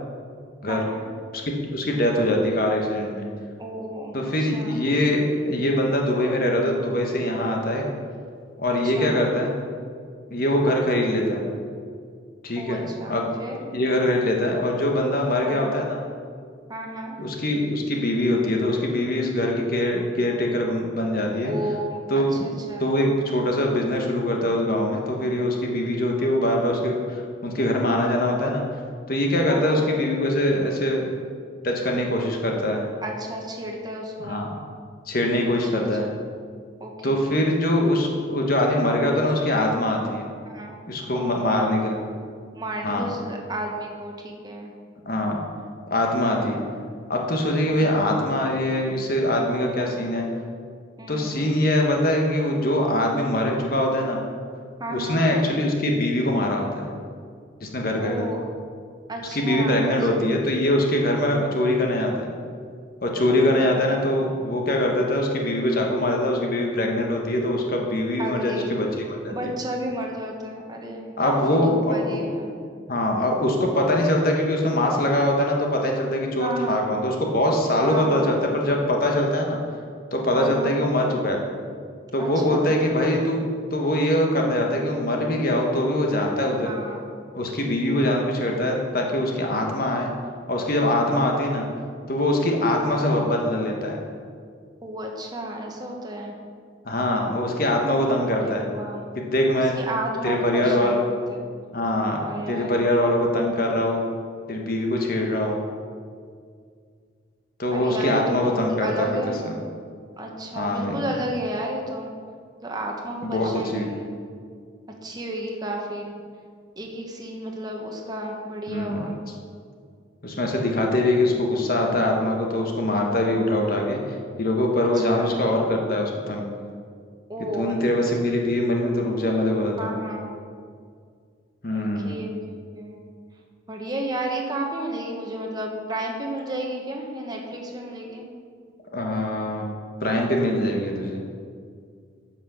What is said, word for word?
घर, हाँ। उसकी उसकी डेथ हो जाती है कार एक्सीडेंट में। ओह! तो फिर अच्छा। ये ये बंदा दुबई में रह रहा था, दुबई से यहाँ आता है, और ये अच्छा। क्या करता है, ये वो घर खरीद लेता है। ठीक ओह! है। अच्छा, अब फिर? ये घर खरीद लेता है, और जो बंदा मर गया होता है ना, हाँ, हाँ। उसकी उसकी बीवी होती है, तो उसकी बीवी इस घर की केयर केयर टेकर बन, बन जाती है। ओह! तो अच्छा, अच्छा। तो वो एक छोटा सा बिजनेस शुरू करता है उस गांव में। तो फिर ये उसकी बीवी जो होती है वो बार बार उसके उसके घर में आना जाना होता है ना। तो ये क्या करता है, उसकी बीवी को ऐसे ऐसे टच करने की कोशिश करता है। अच्छा, छेड़ता है उसको। हाँ, छेड़ने की कोशिश अच्छा, करता है। अच्छा। तो ओके। फिर जो उस जो आदमी मर गया था ना, उसकी आत्मा आती है हाँ। इसको म- मारने के लिए। ओह! मारने हाँ, उस आदमी को, ठीक है। हाँ, आत्मा आती है। अब तो सोचेंगे भाई आत्मा आ रही है, इससे आदमी का क्या सीन है। तो हम्म। सीन ये है पता है, कि वो जो आदमी मर चुका होता है ना, हाँ, हाँ। उसने एक्चुअली उसकी बीवी को मारा होता है, जिसने घर खरीदा था। ओह! उसकी अच्छा, बीवी प्रेग्नेंट ऐसा। होती है, तो ये उसके घर में चोरी करने जाता है। और चोरी करने जाता है ना, तो वो क्या कर देता है, उसकी बीवी को चाकू मार देता है। उसकी बीवी प्रेग्नेंट होती है, तो उसका बीवी भी मर अरे, जाती है, उसके बच्चे भी मर जाते हैं। बच्चा भी मर जाता है, अरे। अब वो, ये तो हुआ अब, नहीं है। हाँ, अब उसको पता नहीं चलता, क्योंकि उसने मास्क लगाया होता है ना, तो पता नहीं चलता कि चोर हाँ, था हाँ। कौन। तो उसको बहुत सालों हाँ, बाद पता हाँ। चलता है, पर जब पता चलता है ना, तो पता चलता है कि वो मर चुका है। तो वो अच्छा। बोलता है कि भाई तू, तो वो ये करने जाता है कि वो मर भी गया हो तो भी वो जाता है उधर, हाँ। उसकी बीवी को जानबूझ के छेड़ता है ताकि उसकी आत्मा आए। और उसकी जब आत्मा आती है ना, तो वो उसकी आत्मा से ब- बदला लेता है। ओह! अच्छा, ऐसा होता है। हाँ, वो उसकी आत्मा को तंग अरे करता है वाह! कि देख मैं उसकी आत्मा तेरे को परिवार वाल परेशान करते हैं। हाँ, हाय, तेरे हाय। परिवार वालों को तंग कर रहा हूँ, तेरी बीवी को छेड़ रहा हूँ। तो वो अरे उसकी यार, ये तो आत्मा को बहुत तंग ही करता है अलग अंदर है। से। अच्छा, हाँ बिल्कुल भाई, अलग है यार, ये तो तो आत्मा को बहुत अच्छी। परेशानी अच्छी होगी काफी। एक एक सीन मतलब उसका बढ़िया हम्म होगा। उसमें ऐसे दिखाते भी है कि उसको गुस्सा आता है आत्मा को, तो उसको मारता भी उठा उठा के हीरो को, पर वो अच्छा। जानबूझ के और करता है उसको तंग, कि ओ। तूने, तेरे वजह से मेरी बीवी मरी ना, तो रुक जा मैं तेरे को बताता हाँ, हूँ। हाँ। हम्म ओके, ओके, ओके। बढ़िया यार, ये कहाँ पे मिलेगी मुझे, मतलब प्राइम पे मिल जाएगी क्या या नेटफ्लिक्स पे मिलेगी? प्राइम पे मिल जाएगी तुझे।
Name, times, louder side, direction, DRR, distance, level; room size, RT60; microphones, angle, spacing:
voice 1, 0.7-1.1 3.6-4.8 8.8-9.2 12.6-13.6 15.4-15.8 16.7-17.2 21.4-22.9 29.5-29.9 33.0-34.4 35.7-35.8 36.8-37.5 40.4-40.8 41.1-41.7 42.5-44.7 47.7-47.9 49.8-50.0 51.0-51.4 54.8-55.3 58.0-58.4 59.1-60.2 63.3-63.8 68.2-68.8 69.3-72.5 76.4-76.9 77.8-78.4 80.3-81.0 82.2-82.7 86.6-87.1 94.8-96.3 98.3-99.1 99.7-101.4 102.1-102.7 107.7-109.4 110.2-112.1 112.6-114.2 115.0-116.1 116.8-119.2 125.0-125.3 127.3-127.8 129.8-130.3 131.7-133.0 133.7-138.3, right 1 dB, 20° right, 0 dB, 1.2 m, -32 dB
voice 2, 1.3-3.3 4.1-7.8 8.6-9.5 10.3-11.5 12.4-13.3 13.7-16.0 17.2-21.5 22.1-22.4 22.8-28.6 29.1-31.1 31.6-32.8 34.2-34.5 35.1-36.1 37.0-40.2 40.9-42.0 42.8-43.1 45.1-45.4 45.9-46.6 47.1-50.3 51.1-54.2 54.9-56.9 57.6-58.3 59.3-62.3 63.0-69.5 71.2-72.2 72.9-79.6 80.1-81.4 82.1-86.7 87.3-90.1 90.5-91.6 92.1-94.0 96.8-98.6 99.1-99.9 100.2-101.0 101.7-104.1 104.5-105.6 107.6-109.5 110.5-111.1 113.2-113.9 118.7-119.1 120.2-126.5 127.5-129.9 131.6-132.2 138.9-139.6 140.0-141.2, left 1 dB, 45° left, 1 dB, 1.2 m, -23 dB
10.5 x 5.9 x 7.0 m, 2.1 s
head